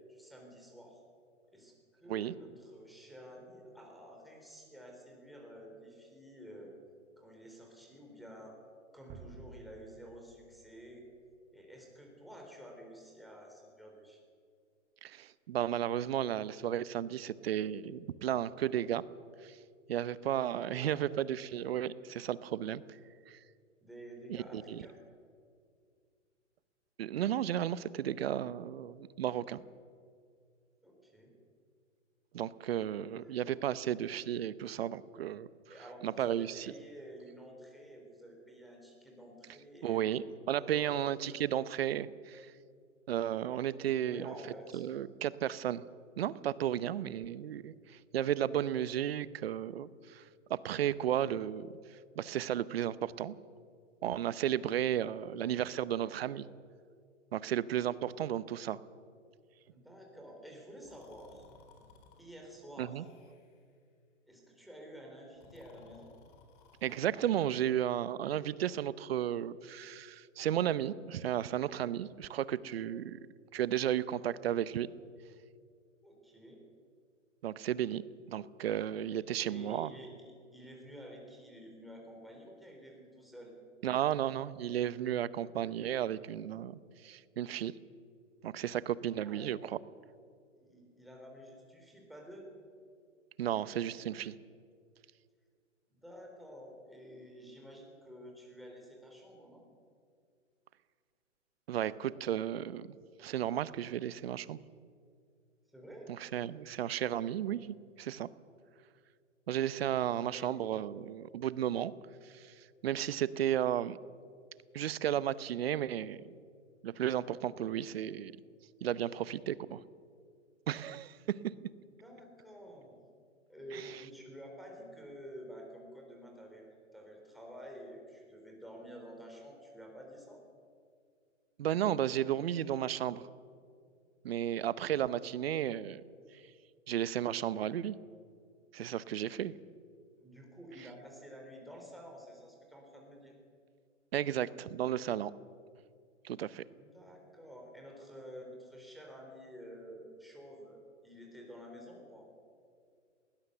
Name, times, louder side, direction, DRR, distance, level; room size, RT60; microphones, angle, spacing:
voice 1, 0.1-1.0 1.5-6.8 7.2-8.6 8.9-11.0 11.5-14.2 20.6-21.0 23.8-25.0 30.8-31.3 33.1-33.6 35.7-40.0 40.6-41.4 44.0-44.9 59.7-61.5 62.2-63.1 64.3-66.1 76.0-76.6 79.1-83.5 89.2-89.5 90.6-92.5 95.9-99.6 105.7-106.1 109.9-110.5 122.0-123.0 123.5-130.4 140.2-143.3 146.8-152.3, equal, ahead, -1 dB, 4.0 m, -51 dB
sound 1, 9.1-12.0, right 4 dB, 20° right, 2.8 m, -54 dB
voice 2, 15.0-19.0 19.4-19.6 19.9-22.8 23.3-23.4 24.3-24.8 27.0-29.6 32.3-35.5 36.0-36.7 39.8-42.5 43.1-44.3 44.7-45.8 46.2-47.7 48.1-50.2 50.5-51.7 52.2-53.4 54.0-56.5 57.3-58.8 62.8-63.0 66.8-73.2 73.5-74.9 77.4-78.0 78.3-79.9 83.8-86.7 87.0-87.7 88.4-89.8 93.4-94.4 101.7-102.9 103.2-104.6 106.2-108.3 109.5-111.9 112.2-112.5 112.8-114.0 114.7-116.3 116.8-118.3 118.8-119.8 120.7-121.2 123.7-123.9 131.6-133.2 134.2-136.0 136.9-137.9 138.7-139.5 144.1-145.3 146.2-146.6, right 11 dB, 50° right, 18 dB, 0.8 m, -33 dB
Breathing, 60.8-62.2 63.0-63.7 65.3-67.1, left 4 dB, 40° left, 3.7 m, -59 dB
20.0 x 19.0 x 6.9 m, 2.2 s
hypercardioid pair, 130°, 38 cm